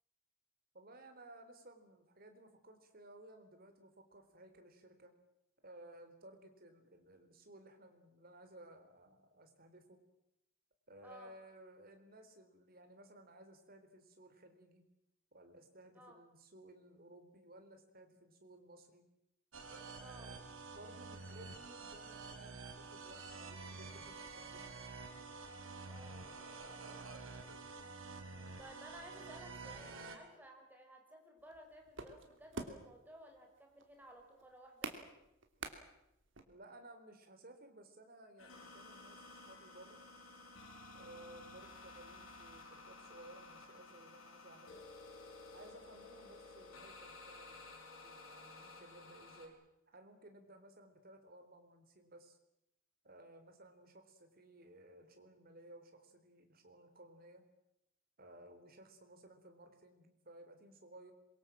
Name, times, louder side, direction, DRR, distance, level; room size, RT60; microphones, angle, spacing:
voice 1, 0.7-5.1 5.6-10.0 10.9-14.8 15.3-19.0 20.0-24.8 36.5-40.0 40.9-44.8 45.5-49.6 49.9-52.4 53.0-57.4 58.2-61.1, right 1 dB, 45° right, 6 dB, 4.0 m, -58 dB
voice 2, 11.0-11.3 15.9-16.2 20.0-20.3 25.9-26.3 28.6-34.9, right 1 dB, 10° right, 3 dB, 5.0 m, -56 dB
sound 1, 19.5-30.2, right 4 dB, 80° right, 4.6 m, -49 dB
sound 2, 31.4-36.4, right 3 dB, 60° right, 3.0 m, -47 dB
sound 3, 38.4-49.5, left 3 dB, 80° left, 6.0 m, -54 dB
26.5 x 23.0 x 7.6 m, 0.84 s
head